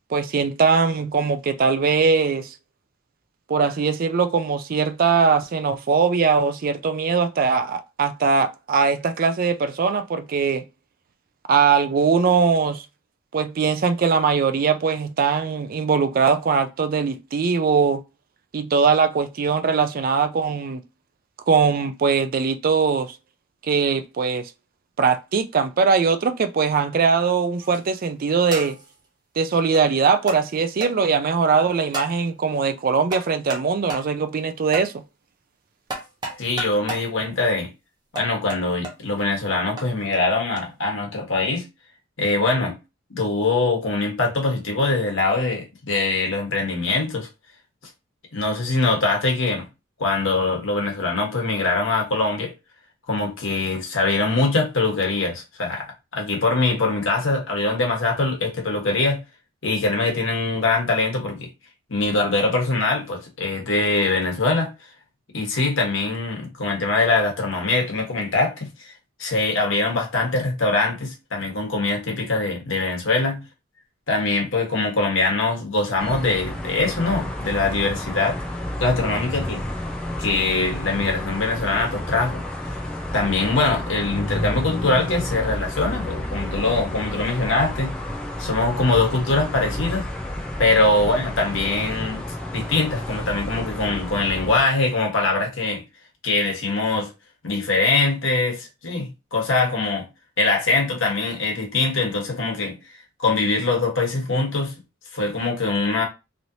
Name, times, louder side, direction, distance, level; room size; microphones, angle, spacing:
voice 1, 0.1-2.5 3.5-10.7 11.5-12.8 13.3-18.0 18.5-20.8 21.5-23.2 23.7-24.5 25.0-28.8 29.4-35.0, right 5 dB, 45° right, 0.4 m, -21 dB
sound 1, 27.6-27.9 28.5-28.9 29.7-29.8 30.3-30.4 30.8-30.9 31.9-32.2 33.1-33.6 33.9-34.1 34.7-34.9 35.9-37.1 38.2-38.9 39.8-39.9 40.6-40.7, right 2 dB, 20° right, 0.9 m, -32 dB
voice 2, 36.4-37.7 38.1-41.6 42.2-42.8 43.1-47.3 48.3-49.6 50.0-52.5 53.1-55.9 56.1-59.2 59.6-61.5 61.9-64.7 65.3-68.9 69.2-73.4 74.1-78.4 78.8-79.6 80.2-82.4 83.1-87.9 88.4-90.1 90.6-92.2 92.5-95.8 96.2-97.1 97.4-100.1 100.4-102.8 103.2-104.7 105.1-106.0, left 3 dB, 80° left, 1.3 m, -22 dB
sound 2, 76.0-94.6, left 1 dB, 5° left, 0.5 m, -31 dB
3.1 x 2.8 x 2.7 m
head